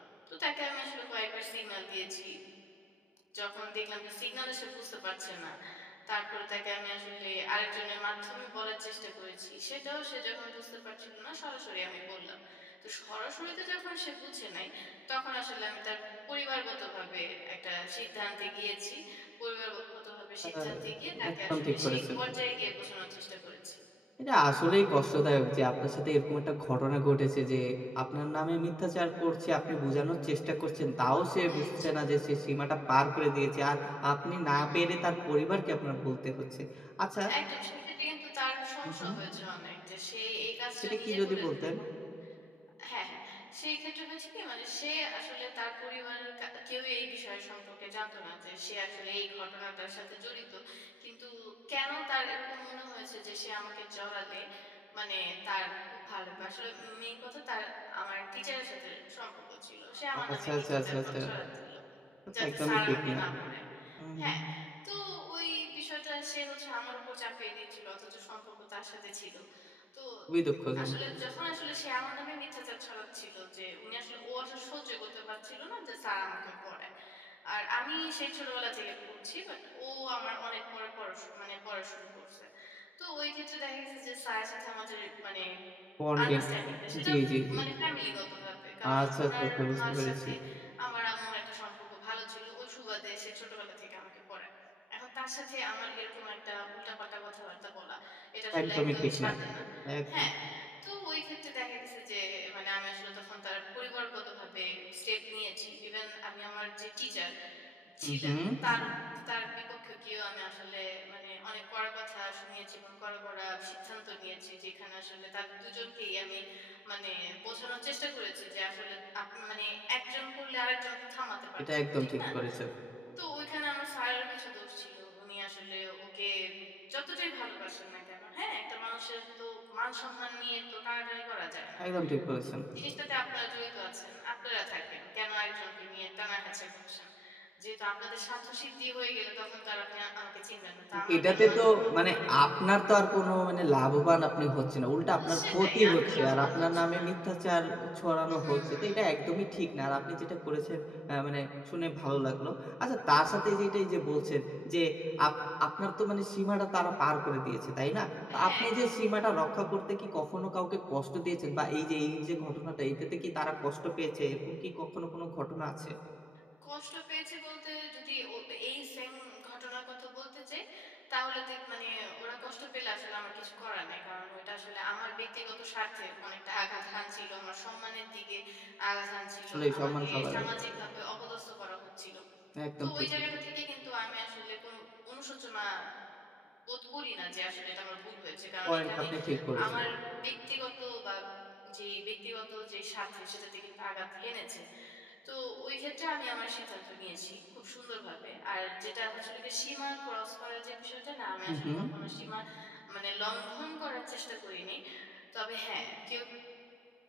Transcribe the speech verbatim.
তো তাকে আমি আসলে কয়েকবার সিগনাল দিয়েছি। যখন দেখলাম যে সিগনালে সে বুঝতে পারছে না, তারপরে তাকে আমি আসলে আরেকজনের মাধ্যমে বলার চেষ্টা করেছি। সেটাও সে যখন বুঝতে পারছিল না, সরাসরি আমি বললাম। তো সরাসরিতে যখন সে বুঝে নাই, তখন আসলে আমি তার পরিবারগতভাবে একটা সিদ্ধান্তে গিয়েছি। পরিবারগতভাবে হ্যাঁ, সিদ্ধান্তে গিয়ে তাকে একদম আসলে ঠিক সেই করেছেন। পর্যায়ে গিয়ে বোঝানোর চেষ্টা করেছি। এটা আসলেই কষ্টদায়ক যে আপনার সাথে এরকম একটা ঘটনা ঘটেছে যে আপনার নামে মিথ্যাচার করছে, আপনি বুঝানোর চেষ্টা করছেন, তাও সে হ্যাঁ, বুঝছে জি। না যে সে সীমাটা পার করে দিয়েছে। আর আপনি না হুম, হুম। পেরে তার পরিবারকে আপনার বলতে হচ্ছে। আচ্ছা একদম সেক্ষেত্রে কিন্তু তার হু, হু। সমস্যা হয়েছে অনেক। যে সে এই কাজটা সেটা কি নিজে যদি করে বলতেন? হ্যাঁ, হ্যাঁ। সেই ক্ষেত্রে হয়েছে কি মানে সে আসলে তার পরিবারের কা কেউই এই বিষয় সম্পর্কে জানতো না যে সে আসলে এই ঘটনাটার সাথে জড়িত। কিন্তু কেন তার এরকম মনে হয়েছে যে সে আমাকে জড়ালে মানে তার খুব ভালো হবে। আসলে মেইন কথা তার আমার টিচারের সাথে সম্পর্ক ছিল। সে আমার নামে আচ্ছা, আচ্ছা, আচ্ছা, মিথ্যাচারটা আচ্ছা। ছড়াচ্ছিল। এটা তো যাতে একদমই স্যার ঠিক আমাকে না। না বলে। হু, হু। হ্যাঁ, তো ওই বিষয়টা সে হচ্ছে আমার উপর চাপিয়ে দিচ্ছিল অথচ সম্পর্ক তার সাথে ছিল। তো খুবই দুঃখজনক। আসলে যখন আসলে সে আমার নামে মিথ্যাচার ছড়াচ্ছিল যে উনি আসলে ও আসলে সহ্য করতে পারছিল না যে স্যার আমাকে পড়ায়। আর আমি সেই ছোটবেলা থেকে পড়ছি বাট ও আমার অনেক পরে পড়া শু মানে পড়া শুরু করছে। তো ওই ক্ষেত্রে দেখা গেছে যে স্যারের সাথে আমাদের মানে বন্ডিং আন্ডারস্ট্যান্ডিং টা সেটা জি, জি, জি। মানে ফ্যামিলিগতভাবে। কারণ আচ্ছা, আচ্ছা, উনার আচ্ছা বুঝতে মার পেরেছি। সাথে আমার আম্মুর একটা সম্পর্ক ভালো ছিল। ওই সুবাদে সে ছোটবেলা থেকে আমাকে পড়ায়। এখন তার সাথে আমার এরকম একটা উল্টাপাল্টা কথাবার্তা বলা, এটা আসলে একদমই একদমই ঠিক না। সাজে না। একদম। হ্যাঁ, তো ওই ক্ষেত্রে দেখা গেছে যে মানে আমি আসলে তখন তার পরিবারগতভাবে স্টেপ নিয়েছি। ইভেন আমি আমার যে টিচার হু, হু। ছিলেন তার তার বিপক্ষে গিয়েও আমি আসলে মানে অনেক কড়া কথা শুনিয়েছি এবং কড়া, কড়া সিদ্ধান্ত নিয়েছি। যেখানে আসলে তাদের দুজনকেই আমি মানে বোঝানোর চেষ্টা করেছি যে আসলে আপ মানে একজন করলে আরেকজন তো থামাতে এটা পারছে না। একদম ঠিক ঠিক না? করেছেন। তো ওইখানে আমার স্যারেরও কিছু দোষ ছিল। উনি আসলে ওকে যতটাই ভালোবাসেন না কেন, হ্যাঁ? একটা মানুষের তো মান-সম্মান নিয়ে তো টানাটানি করা যায় না। একদম ঠিক বলেছেন। জিনিসটাতে আপনারা জড়িত আছেন, আপনারা থাকেন। কেন আরেকজনকে নিয়ে টানা হ্যাচড়া করছেন? যেহেতু আপনাদের স্বার্থসিদ্ধি হয়ে গেলে তখন তো আর আপনি আ আমাকে চিনবেন না। তো আমার কেন এটাতে তো মান-সম্মান মানে থাকবে? আপনার তো আর কোনো মানে লাভবান আপনি হচ্ছেন না। উল্টা আপনার সেটাই ক্ষতি আমি হচ্ছে। আর লাভবান আপনার হচ্ছি নামে না। মিথ্যাচার ছড়ানো হচ্ছে। তো হুম, এটা একদমই ঠিক না। আর আপনি যেটা করেছেন আ মানে শুনে ভালো লাগলো। আচ্ছা তার সাথে এই যে এটা এই যে বলছেন যে আপ আপনার তো মানে সীমাটা তারা পার করে দিয়েছে, তাই না? তো হ্যাঁ, আপনি যে একদম। সীমাটা রক্ষা করতে কি কখনো কাউকে কষ্ট দিয়েছেন? বা এই যে এই যে ঘটনাটা এটাতে কি তারা কষ্ট পেয়েছে? এরকম কি কখনো কোনো ঘটনা আছে? কষ্ট পেয়েছি বলতে যদি ও এই সেম ঘটনার কথা বলতে চাই, তাহলে দেখ মানে ওরা কষ্ট পেলে আসলে আমার কিছু করার নেই। কারণ ওইটা আসলে আমার ব্যক্তিগত স্বার্থে অনেকটা আঘাত হানছিল। আমার সম্মানের দিকে আঘাত হানছিল। আসলেই সম্মান আমাকে সবার আগে। সামাজিকভাবে অপদস্থ করা হচ্ছিল। তো একদম ওই ঠিক। জায়গাটা থেকে কিন্তু আমি আসলে কোনো অনুশোচনা বোধ করি না যে আসলে এটা আমার ভুল হয়েছে। কারণ পয়েন্টটা এখানে আপনি ঠিক করেছেন। আমার ব্যক্তিগত বা যে ব্যক্তিগত যে স্বার্থে সেটাতে কিন্তু আঘাত হেনেছে। তো ওই ক্ষেত্রে আমি আমার সিদ্ধান্ত নিয়েছি খুব সুন্দরভাবে। আর যেটা হচ্ছে হলো গিয়ে সীমা ক্রস করার যে বিষয়টা না, আমি হু, আসলে হু। কখনো সীমা মানে লঙ্ঘন করার চেষ্টা করিনি। তবে হ্যাঁ, কেউ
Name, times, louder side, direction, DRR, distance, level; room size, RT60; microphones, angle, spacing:
voice 1, 0.4-2.4 3.3-23.9 31.5-31.9 34.5-34.8 37.2-41.4 41.8-41.9 42.2-42.3 42.8-59.3 59.6-61.8 62.3-68.4 68.7-70.2 70.8-85.6 86.2-87.2 87.5-94.5 94.9-108.9 109.3-121.6 122.1-122.7 123.2-126.5 126.9-132.2 132.7-142.3 145.2-147.2 148.3-149.1 158.3-158.9 166.6-182.2 182.8-185.9 186.7-190.0 190.2-191.3 191.6-206.2, left 1 dB, 80° left, 1 dB, 4.0 m, -41 dB
voice 2, 21.2-22.2 24.2-36.4 36.8-37.3 38.9-39.2 41.1-41.8 60.5-61.3 62.4-62.8 63.0-63.2 64.0-64.3 70.3-70.9 86.0-86.4 86.9-87.6 88.8-89.3 89.6-90.1 98.5-98.9 99.2-99.3 99.8-100.0 108.0-108.6 121.7-122.7 131.8-132.6 141.1-150.8 151.1-154.9 155.2-155.3 155.6-163.0 163.2-166.0 179.5-180.4 182.5-182.9 188.6-189.6 201.5-201.9, equal, 15° left, 0 dB, 3.0 m, -31 dB
29.5 x 29.5 x 5.1 m, 2.9 s
cardioid pair, 60°, 5 cm